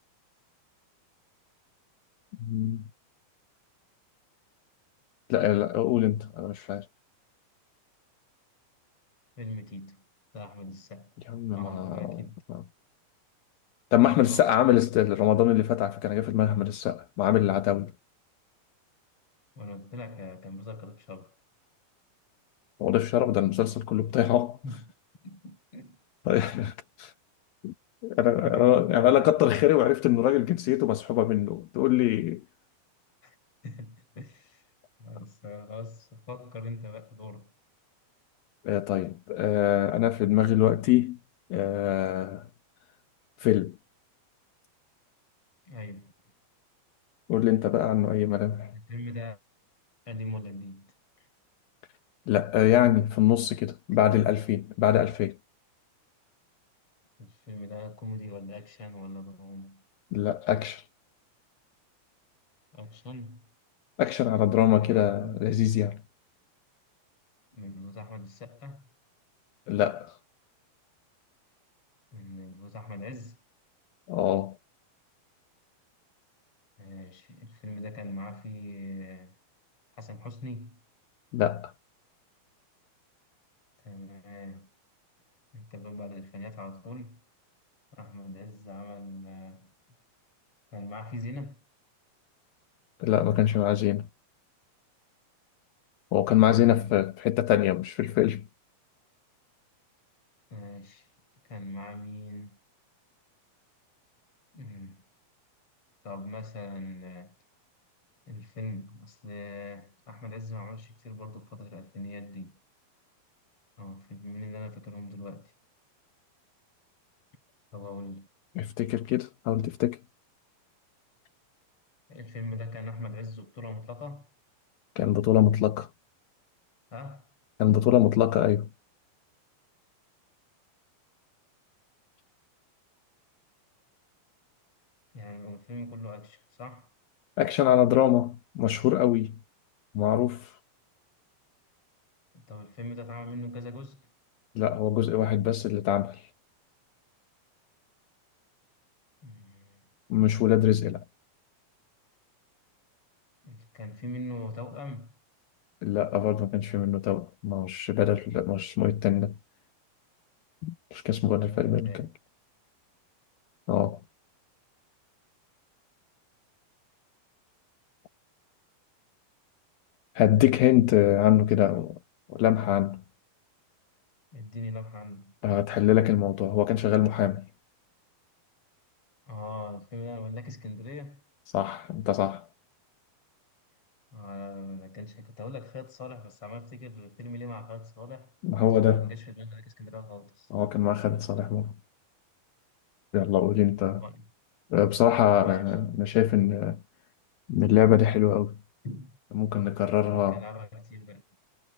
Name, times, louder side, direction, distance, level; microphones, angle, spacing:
voice 1, 2.4-2.8 5.3-6.9 11.3-12.2 12.5-12.6 13.9-17.9 22.8-24.6 26.3-27.1 27.6-27.7 28.0-32.4 38.6-41.2 41.5-42.5 43.4-43.8 47.3-48.7 52.3-55.4 60.1-60.8 64.0-66.0 69.7-70.1 74.1-74.6 81.3-81.7 93.0-94.1 96.1-98.4 118.6-120.0 125.0-125.9 127.6-128.7 137.4-139.4 139.9-140.5 144.6-146.2 150.1-151.0 155.8-159.4 160.6-162.1 163.7-164.0 170.2-172.0 172.3-173.0 175.4-177.5 181.5-182.4 188.4-189.1 190.5-191.7 193.1-194.0 194.7-196.8 197.5-198.6 199.3-200.4, left 13 dB, 75° left, 2.6 m, -24 dB
voice 2, 9.4-10.0 10.3-11.1 11.5-12.4 14.0-14.5 19.6-21.4 24.6-24.8 25.2-26.0 28.4-29.3 33.2-33.4 33.6-34.7 35.0-37.5 45.6-46.1 48.7-49.4 50.1-51.3 57.2-59.8 62.7-63.4 64.6-65.4 67.6-68.9 72.1-73.4 76.8-79.3 80.0-80.8 83.8-84.7 85.5-87.2 88.0-89.7 90.7-91.6 96.3-97.0 100.5-101.1 101.5-102.6 104.5-105.0 106.0-107.3 108.3-112.6 113.8-115.5 117.7-118.3 122.1-124.3 126.9-127.3 135.1-136.9 142.3-144.1 149.2-149.8 153.4-155.1 161.5-162.1 171.7-171.8 174.3-175.3 179.3-181.2 184.1-190.5 194.0-194.2 195.4-195.8 198.8-199.1 200.1-201.2, left 2 dB, 35° left, 4.9 m, -41 dB
omnidirectional pair, 4.3 m